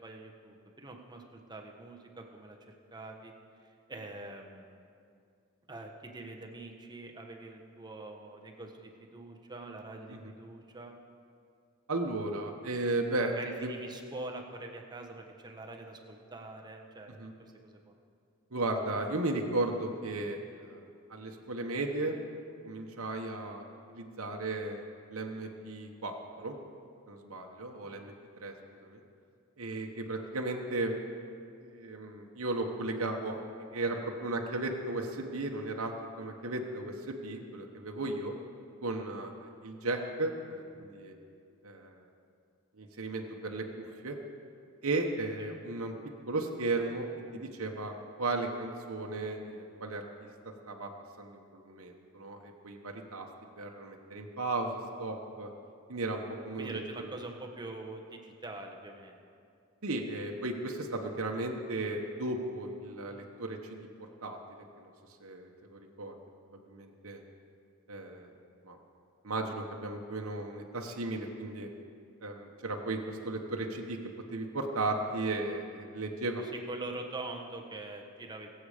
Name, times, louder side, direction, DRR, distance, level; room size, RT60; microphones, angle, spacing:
voice 1, 0.0-2.6 2.9-3.3 3.9-4.9 5.7-11.0 13.3-17.2 17.6-17.9 27.8-28.0 45.4-45.6 56.6-59.3 76.7-78.5, right 2 dB, 20° right, 1 dB, 1.2 m, -44 dB
voice 2, 11.9-13.3 13.6-13.7 17.2-17.3 18.5-20.8 21.1-22.2 22.6-24.8 25.1-26.5 27.1-28.5 28.8-29.0 29.6-30.9 31.6-38.4 38.8-41.1 41.6-42.0 42.7-44.2 44.8-45.9 46.3-47.1 47.3-50.0 50.7-50.9 51.2-53.3 53.6-55.5 55.9-56.8 59.8-63.9 64.2-64.4 64.8-64.9 65.2-66.1 66.5-67.2 67.9-68.3 68.6-68.8 69.2-71.7 72.2-74.0 74.3-76.4, right 2 dB, 70° right, 2 dB, 1.1 m, -35 dB
22.0 x 7.8 x 5.0 m, 2.4 s
head